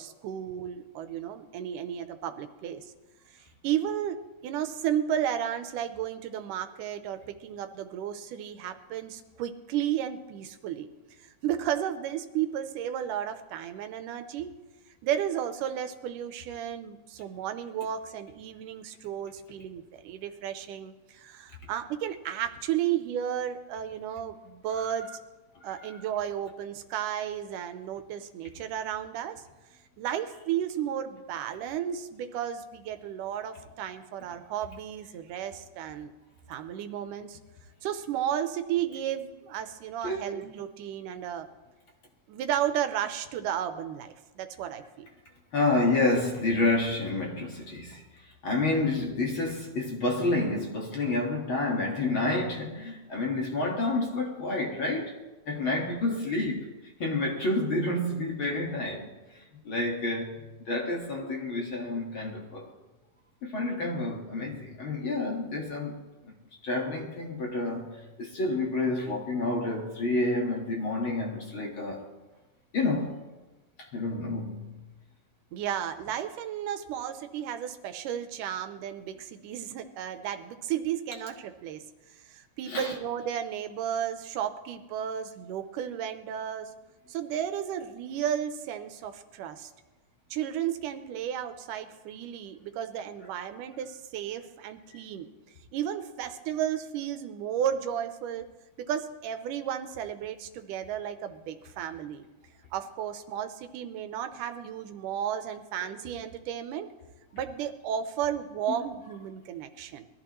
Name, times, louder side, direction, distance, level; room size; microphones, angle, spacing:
voice 1, 0.0-2.9 3.6-4.2 4.4-10.9 11.4-14.5 15.0-25.2 25.6-29.4 30.0-36.1 36.5-37.4 37.8-41.5 42.3-45.1 75.5-81.8 82.3-86.7 87.1-89.7 90.3-95.3 95.7-98.5 98.8-102.3 102.7-106.9 107.3-110.1, right 10 dB, 85° right, 2.3 m, -33 dB
voice 2, 40.0-40.4 45.5-48.0 48.4-55.1 55.5-56.7 57.0-62.7 63.4-65.9 66.6-72.1 72.7-73.2 73.9-74.8 82.6-82.9, left 2 dB, 45° left, 2.2 m, -29 dB
21.5 x 14.0 x 3.1 m
omnidirectional pair, 3.7 m